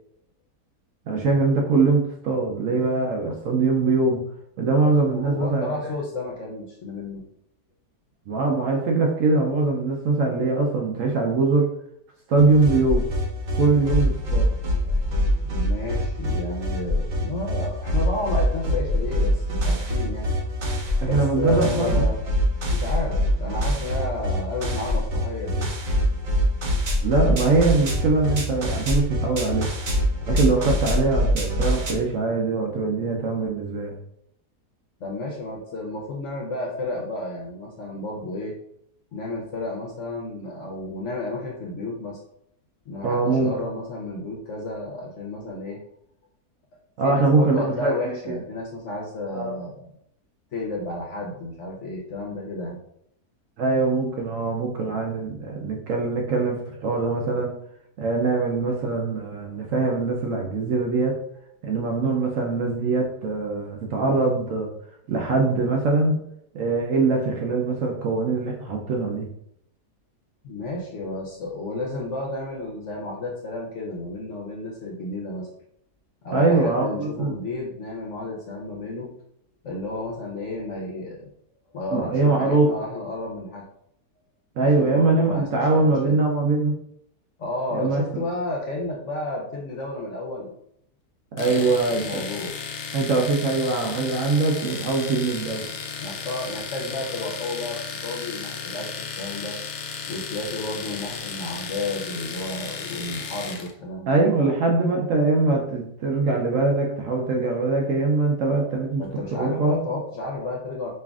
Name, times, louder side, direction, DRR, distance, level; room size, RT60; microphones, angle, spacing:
voice 1, 1.1-4.2 4.6-5.7 8.3-11.7 12.3-13.1 13.5-14.5 21.0-22.0 27.0-29.7 30.3-34.0 43.0-43.5 47.0-48.3 49.3-49.5 53.6-57.5 58.0-61.2 61.6-64.7 65.1-66.2 66.5-69.3 76.3-77.3 81.9-82.7 84.6-86.8 87.7-88.2 91.3-92.2 92.9-95.7 104.1-109.0 109.3-109.8, right 3 dB, 65° right, 0 dB, 0.8 m, -22 dB
voice 2, 4.8-7.2 15.4-20.3 21.1-22.1 22.7-25.7 35.0-38.5 39.1-42.2 42.9-45.8 47.0-49.9 50.5-52.8 70.4-75.5 76.2-79.1 79.6-81.3 81.7-83.7 84.6-86.1 87.4-90.5 91.4-92.5 96.0-99.6 100.1-104.3 109.0-110.9, left 2 dB, 65° left, -1 dB, 0.8 m, -32 dB
sound 1, 12.4-31.9, equal, 90° right, 0.4 m, -24 dB
Domestic sounds home sounds, 91.4-103.7, left 6 dB, 85° left, 1.2 m, -34 dB
5.5 x 2.5 x 2.3 m, 0.72 s
omnidirectional pair, 1.7 m